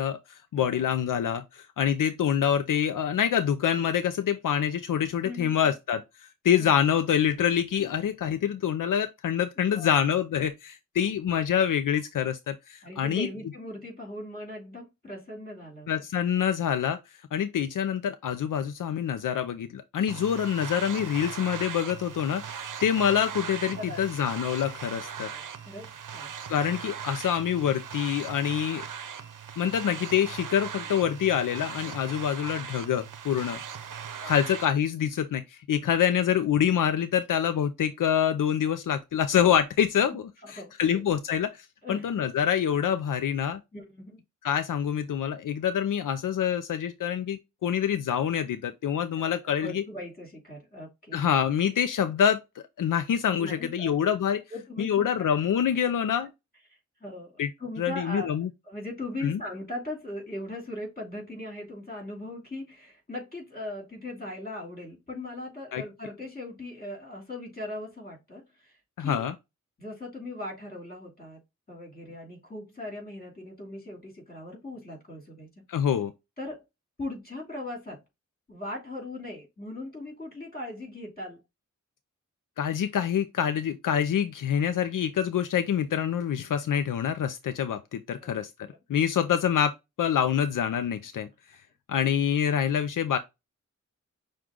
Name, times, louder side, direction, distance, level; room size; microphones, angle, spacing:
voice 1, 0.0-13.3 15.9-17.0 17.3-25.3 26.5-28.8 29.6-33.6 34.2-43.6 44.4-49.8 51.1-52.4 52.8-54.4 54.8-56.3 57.4-57.5 57.8-58.5 59.2-59.4 65.7-65.8 69.0-69.3 75.7-76.1 82.6-88.5 88.9-91.3 91.9-93.2, left 9 dB, 80° left, 0.5 m, -26 dB
voice 2, 0.6-0.9 5.2-5.7 6.6-6.7 9.7-10.0 12.8-15.9 23.8-24.1 25.2-26.3 34.2-34.3 40.4-41.0 41.8-42.2 43.7-44.2 49.4-51.2 53.4-53.9 54.5-55.1 57.0-58.3 58.6-69.2 69.8-71.4 71.7-75.6 76.4-76.6 77.0-78.0 78.5-81.4 88.2-88.3 88.7-88.8, left 1 dB, 30° left, 2.7 m, -39 dB
sound 1, 20.1-34.7, right 7 dB, 80° right, 0.6 m, -39 dB
6.1 x 2.3 x 3.6 m
wide cardioid pair, 95°, 31 cm